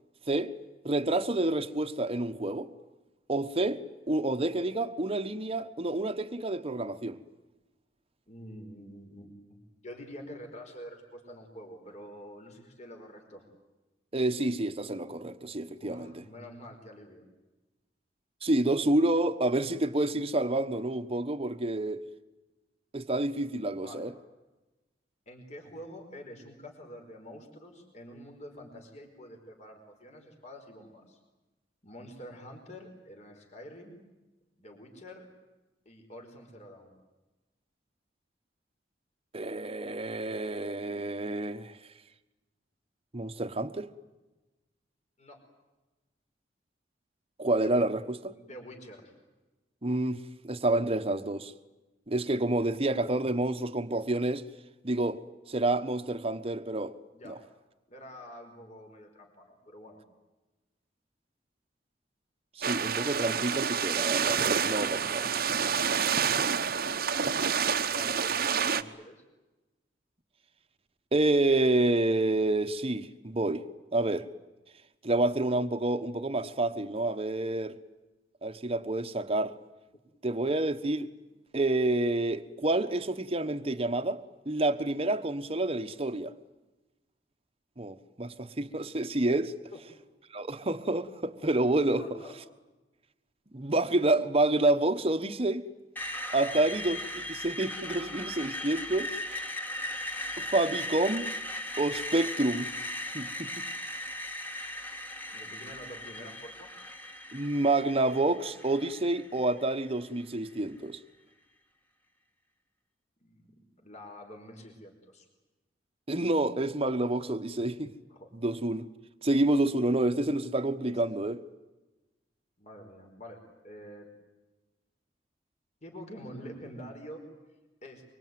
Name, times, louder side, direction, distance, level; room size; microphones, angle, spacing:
voice 1, 0.8-2.7 3.3-3.8 4.1-7.2 14.1-16.2 18.4-22.0 22.9-24.1 39.3-41.8 43.1-43.9 47.4-48.3 49.8-51.5 52.1-54.4 54.8-55.2 55.5-56.9 57.3-57.4 62.6-65.3 71.1-73.6 73.9-74.3 75.0-77.8 78.4-79.5 80.2-81.1 81.5-86.3 87.8-89.5 90.3-92.0 93.5-95.6 96.3-99.4 100.4-101.3 101.8-102.7 103.1-103.6 107.3-111.0 116.1-117.9 118.4-118.9 119.2-121.4, right 2 dB, 35° right, 1.2 m, -28 dB
voice 2, 8.3-13.5 15.7-17.2 23.8-24.1 25.3-31.2 31.8-34.0 34.6-35.3 35.8-36.9 45.2-45.4 47.6-47.8 48.3-49.1 57.1-57.4 57.9-60.0 67.9-69.2 89.7-89.8 92.0-92.4 96.4-96.8 105.3-106.7 113.2-113.5 113.8-115.3 118.1-118.3 121.0-121.2 122.6-124.1 125.8-127.2 127.8-128.0, equal, 40° left, 4.9 m, -47 dB
sound 1, 62.6-68.8, right 7 dB, 55° right, 1.1 m, -28 dB
Screech, 96.0-109.9, left 1 dB, 10° left, 1.9 m, -38 dB
24.5 x 24.0 x 9.4 m
head